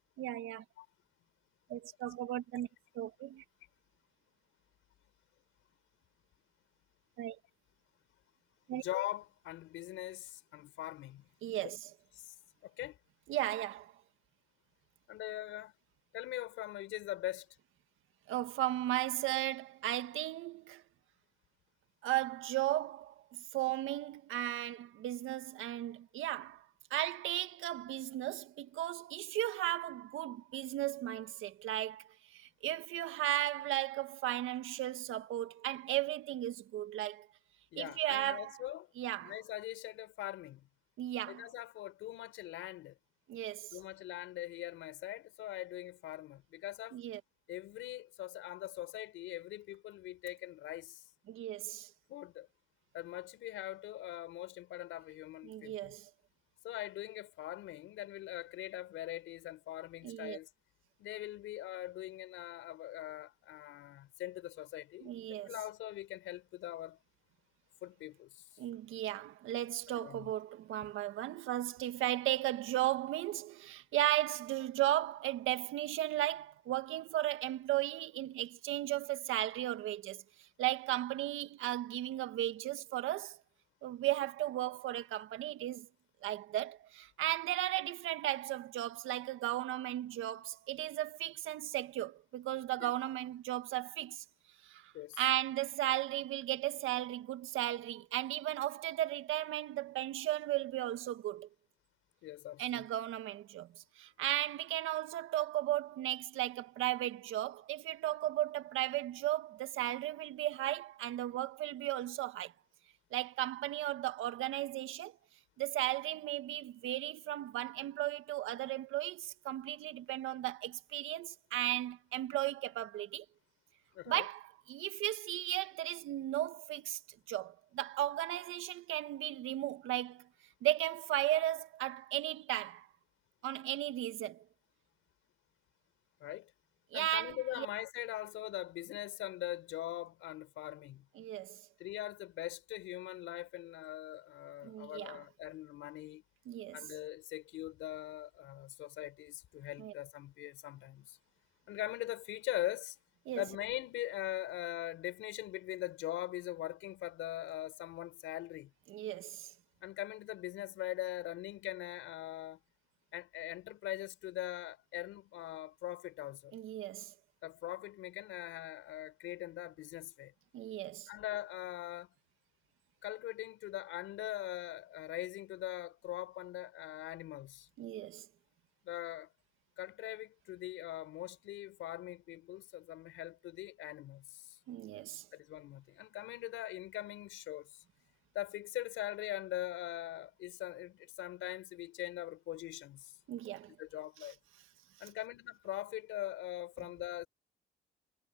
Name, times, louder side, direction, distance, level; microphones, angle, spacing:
voice 1, 0.2-0.6 1.7-2.7 2.9-3.4 7.2-7.4 8.7-8.8 11.4-11.9 13.3-13.9 18.3-20.8 22.0-26.6 26.9-37.3 37.7-38.5 39.0-39.3 41.0-41.4 43.3-43.7 46.9-47.2 51.3-51.9 55.5-56.1 60.0-60.4 65.0-65.5 68.6-80.2 80.6-83.4 83.8-85.9 86.2-94.2 94.6-101.5 102.6-103.7 104.0-112.5 113.1-115.1 115.6-123.2 124.1-127.0 127.3-130.2 130.6-132.9 133.4-134.4 136.9-137.7 141.2-141.6 144.6-145.2 146.5-146.9 149.8-149.9 153.2-153.4 158.9-159.5 166.5-167.1 170.5-171.1 177.8-178.2 184.7-185.2 193.3-193.7, right 14 dB, 85° right, 1.6 m, -35 dB
voice 2, 8.7-11.3 11.6-11.7 12.2-12.3 12.6-13.0 15.1-15.7 16.1-17.5 37.7-38.9 39.2-40.7 41.3-42.9 43.7-47.0 47.5-51.0 52.1-52.5 52.9-56.0 56.6-60.5 61.0-65.1 65.5-67.0 67.8-68.4 70.0-70.3 70.8-70.9 92.8-92.9 94.9-95.2 102.2-102.9 123.9-124.3 136.2-136.5 136.9-141.1 141.8-146.2 146.7-151.2 151.7-153.0 153.4-158.7 159.8-162.6 163.1-166.5 167.4-170.3 171.1-172.1 173.0-177.7 178.8-179.3 179.8-184.6 185.3-187.8 188.3-193.1 193.8-194.4 195.0-197.3, left 14 dB, 90° left, 5.2 m, -42 dB
cardioid pair, 90°, 20 cm